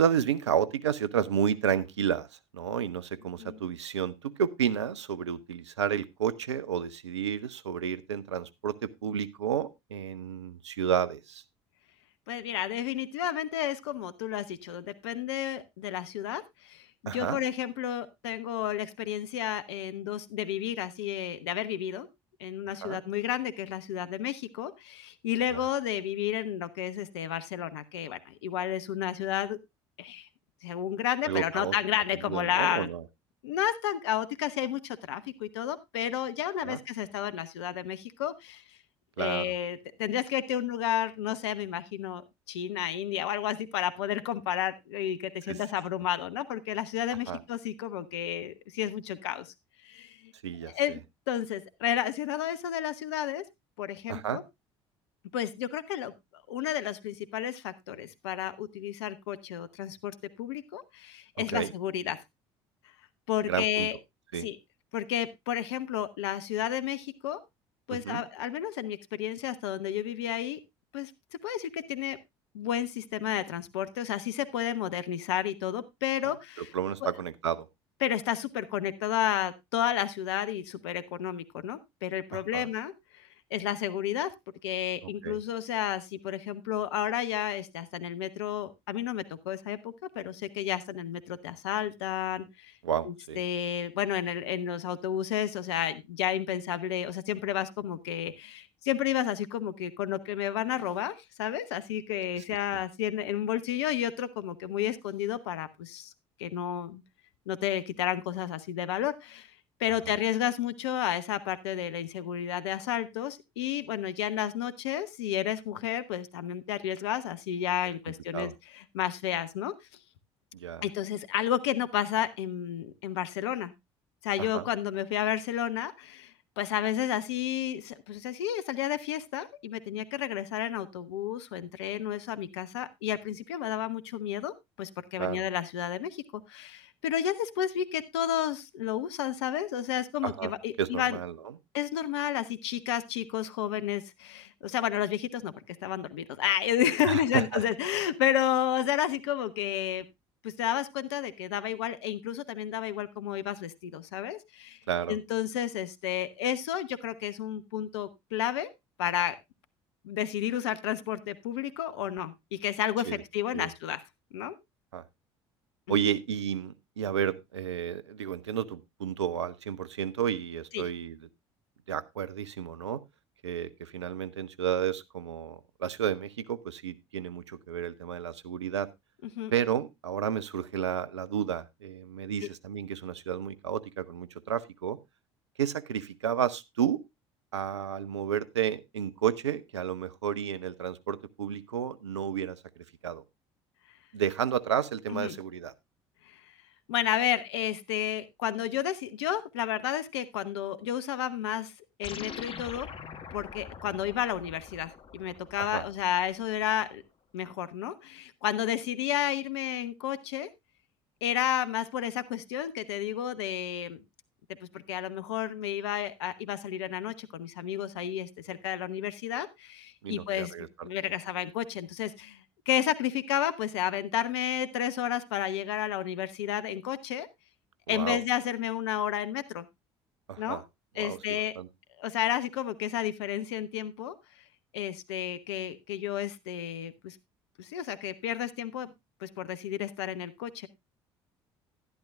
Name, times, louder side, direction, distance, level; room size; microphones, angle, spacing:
voice 1, 0.0-2.3 2.5-11.4 17.1-17.4 22.7-23.0 25.5-25.6 31.2-31.7 32.3-33.0 36.6-36.8 39.2-39.5 45.5-45.6 47.3-47.4 50.4-50.7 54.1-54.4 61.4-61.7 63.4-63.9 64.3-64.5 67.9-68.2 76.6-77.7 82.3-82.7 85.0-85.4 92.8-93.4 110.1-110.2 118.3-118.5 120.5-120.8 124.4-124.7 135.2-135.4 140.2-140.5 140.8-141.5 147.0-147.6 154.9-155.2 163.0-163.2 163.5-163.7 164.9-165.0 165.9-171.2 171.9-173.0 173.4-178.9 179.5-185.0 185.6-187.0 187.5-193.2 194.1-195.7 205.6-205.8 220.0-220.9 227.9-228.2 230.3-230.6 231.0-231.7, right 9 dB, 85° right, 0.6 m, -31 dB
voice 2, 12.3-22.1 22.4-29.6 30.0-30.3 30.6-32.9 33.4-38.6 39.2-42.2 42.5-49.5 49.8-50.3 50.6-51.0 51.3-53.4 53.8-54.4 55.3-56.1 56.5-62.2 63.3-64.0 64.4-64.6 64.9-67.4 67.9-70.6 70.9-71.1 71.4-72.2 72.5-76.7 77.0-77.1 78.0-84.3 84.6-92.7 93.1-106.1 106.4-107.0 107.5-109.5 109.8-119.7 120.8-123.7 124.2-136.2 136.5-141.2 141.7-150.0 150.4-154.8 155.1-158.7 159.0-159.3 160.0-164.0 164.3-164.5 165.9-166.0 170.7-170.9 179.2-179.5 182.4-182.5 195.1-195.4 196.3-196.4 196.9-201.7 202.0-202.9 203.3-207.0 207.3-210.5 211.2-214.0 214.6-220.5 220.8-227.3 227.9-229.7 230.4-230.6 231.0-231.5 232.0-234.1 234.7-237.2 237.6-238.9 239.2-240.7, left 11 dB, 75° left, 0.8 m, -31 dB
sound 1, 202.0-206.7, left 7 dB, 40° left, 1.1 m, -44 dB
12.0 x 11.5 x 2.4 m
figure-of-eight pair, 55°, 14 cm